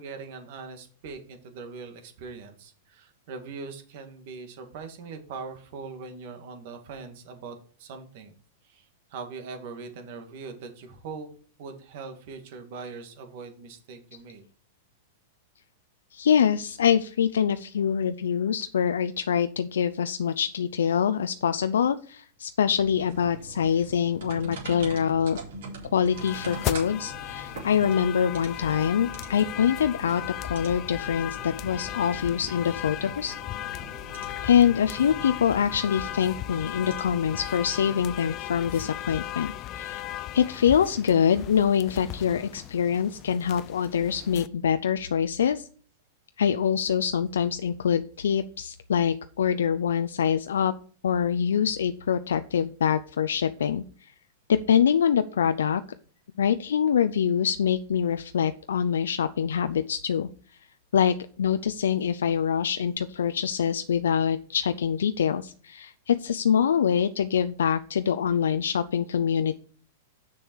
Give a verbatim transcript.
getting an honest peek into the real experience. Reviews can be surprisingly powerful when you're on the fence about something. Have you ever written a review that you hope would help future buyers avoid mistake you made? Yes, I've written a few reviews where I try to give as much detail as possible, especially about sizing or material quality for clothes. I remember one time I pointed out a color difference that was obvious in the photos, and a few people actually thanked me in the comments for saving them from disappointment. It feels good knowing that your experience can help others make better choices. I also sometimes include tips like order one size up or use a protective bag for shipping. Depending on the product, writing reviews make me reflect on my shopping habits too, like noticing if I rush into purchases without checking details. It's a small way to give back to the online shopping community.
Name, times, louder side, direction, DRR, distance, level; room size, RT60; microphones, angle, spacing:
voice 1, 0.0-8.4 8.6-11.3 11.6-14.5, right 4 dB, 60° right, 6 dB, 2.2 m, -41 dB
voice 2, 16.1-25.4 25.9-33.3 34.4-40.0 40.3-45.7 46.4-50.7 51.0-54.1 54.5-55.8 56.4-60.3 60.9-69.5, left 8 dB, 85° left, 11 dB, 0.5 m, -25 dB
sound 1, 22.7-37.6, right 3 dB, 75° right, 3.9 m, -44 dB
sound 2, 26.1-44.5, left 13 dB, 35° left, 0.5 m, -37 dB
7.0 x 6.5 x 4.7 m, 0.43 s
hypercardioid pair, 125°, 0 cm